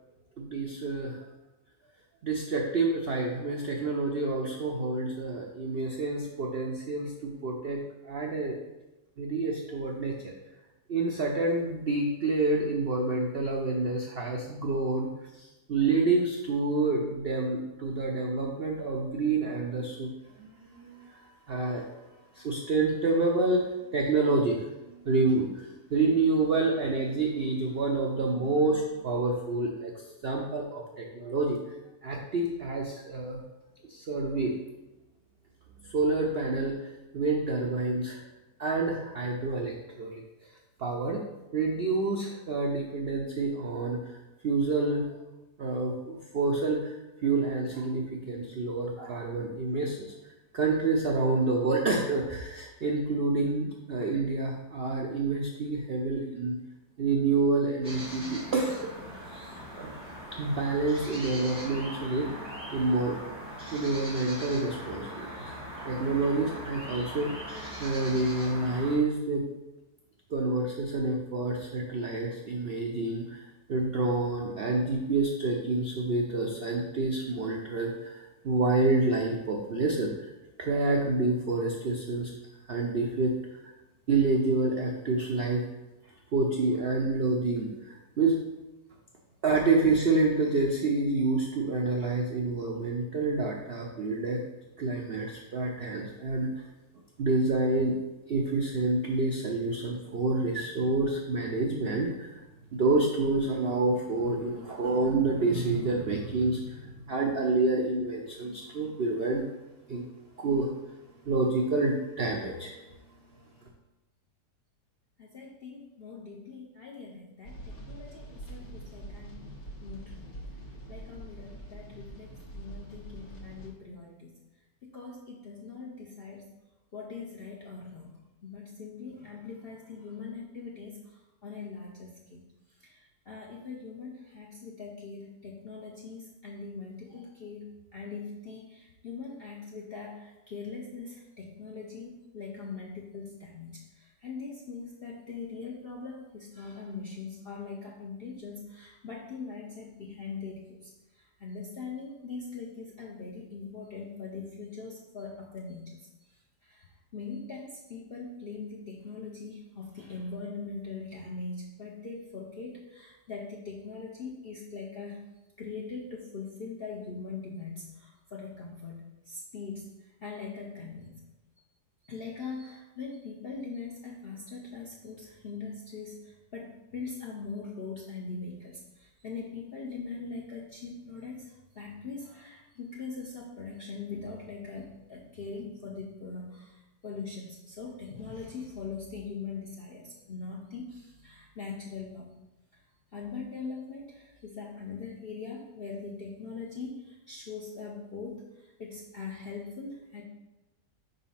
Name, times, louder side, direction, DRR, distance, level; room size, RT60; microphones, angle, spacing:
voice 1, 0.4-1.2 2.2-8.6 9.2-10.3 10.9-20.1 20.4-31.7 32.0-33.4 33.9-34.6 35.8-38.2 38.6-41.2 41.5-45.2 45.6-56.6 57.0-59.3 59.8-59.9 60.4-62.3 62.7-63.3 63.7-65.6 65.8-69.4 70.3-80.3 80.6-82.3 82.7-83.7 84.1-85.7 86.0-88.4 89.4-94.4 94.8-96.7 97.2-98.0 98.3-102.5 102.7-109.4 109.9-110.1 110.4-113.2 113.6-113.7, right 3 dB, 70° right, 0 dB, 0.5 m, -28 dB
sound 1, 57.8-69.0, equal, 5° right, 2.1 m, -41 dB
voice 2, 115.2-119.4 119.8-120.3 120.9-124.4 124.8-126.5 126.9-132.4 132.7-165.2 165.6-171.3 172.0-192.3 192.7-192.8 193.1-200.2, left 4 dB, 60° left, -2 dB, 0.6 m, -41 dB
sound 2, 117.4-123.7, right 1 dB, 85° left, 1.7 m, -44 dB
5.0 x 4.0 x 5.6 m, 1.0 s
omnidirectional pair, 1.8 m